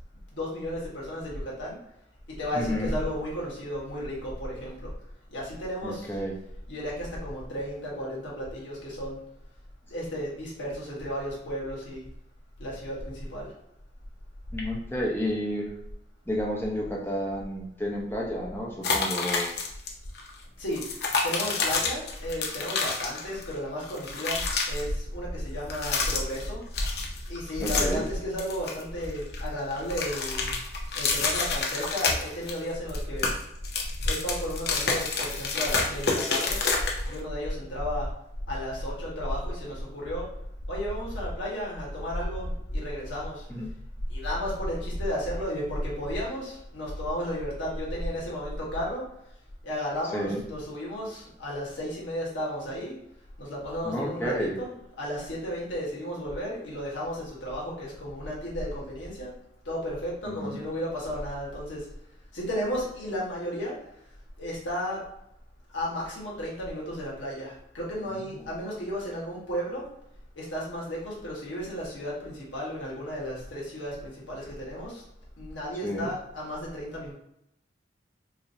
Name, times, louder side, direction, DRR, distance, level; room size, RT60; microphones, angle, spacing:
voice 1, 0.3-1.8 2.4-4.9 5.3-6.1 6.7-9.2 9.9-12.0 12.6-13.5 20.6-20.8 21.2-24.4 24.7-26.6 27.3-30.6 30.9-33.3 34.0-36.6 37.1-38.1 38.5-40.3 40.7-43.4 44.1-49.1 49.6-53.0 53.4-54.7 55.0-59.3 59.6-61.8 62.3-63.8 64.4-65.0 65.7-69.8 70.3-75.0 75.4-77.1, equal, 90° left, -5 dB, 1.5 m, -33 dB
voice 2, 2.5-2.9 5.8-6.3 14.5-15.7 16.3-19.5 27.6-28.0 43.5-43.7 50.1-50.4 53.8-54.6 60.3-60.6 68.1-68.2 75.8-76.1, equal, 10° left, -3 dB, 0.7 m, -31 dB
sound 1, 18.8-19.9 20.1-20.3 20.7-23.5 23.8-24.8 25.6-26.5 26.7-28.1 28.4-29.4 29.7-32.6 32.9-37.2, left 4 dB, 60° left, 0.7 m, -29 dB
4.8 x 2.6 x 2.7 m, 0.79 s
head